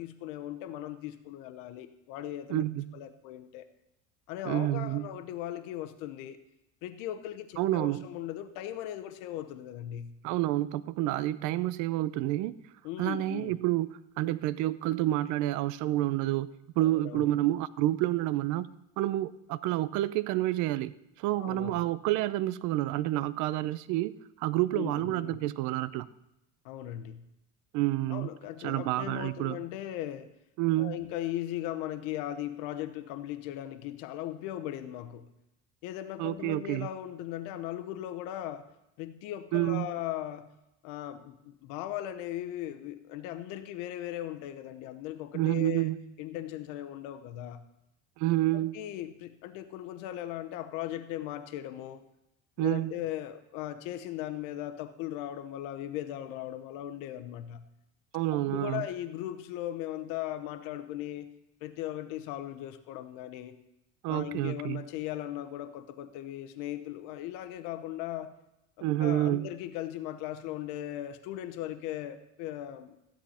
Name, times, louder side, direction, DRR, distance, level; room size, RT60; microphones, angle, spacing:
voice 1, 0.0-2.6 2.9-3.7 4.3-6.4 6.8-10.1 12.8-13.6 16.8-17.3 21.4-21.9 24.7-25.4 26.6-27.2 28.1-30.3 30.8-35.3 35.8-38.7 39.0-40.5 40.8-45.9 46.2-47.6 48.5-52.0 52.6-57.6 58.3-61.3 61.6-63.6 64.1-68.3 69.0-72.9, left 12 dB, 85° left, 10 dB, 0.9 m, -38 dB
voice 2, 2.5-3.0 4.5-5.1 7.6-8.1 10.2-12.5 13.0-16.5 16.8-18.7 19.0-26.1 27.7-28.3 28.6-29.6 30.6-31.0 36.2-36.9 39.5-39.9 45.3-46.0 48.2-48.8 52.6-52.9 58.1-58.8 64.0-64.8 68.8-69.5, right 15 dB, 70° right, 17 dB, 0.6 m, -29 dB
14.5 x 10.5 x 4.3 m, 0.87 s
cardioid pair, 140°, 31 cm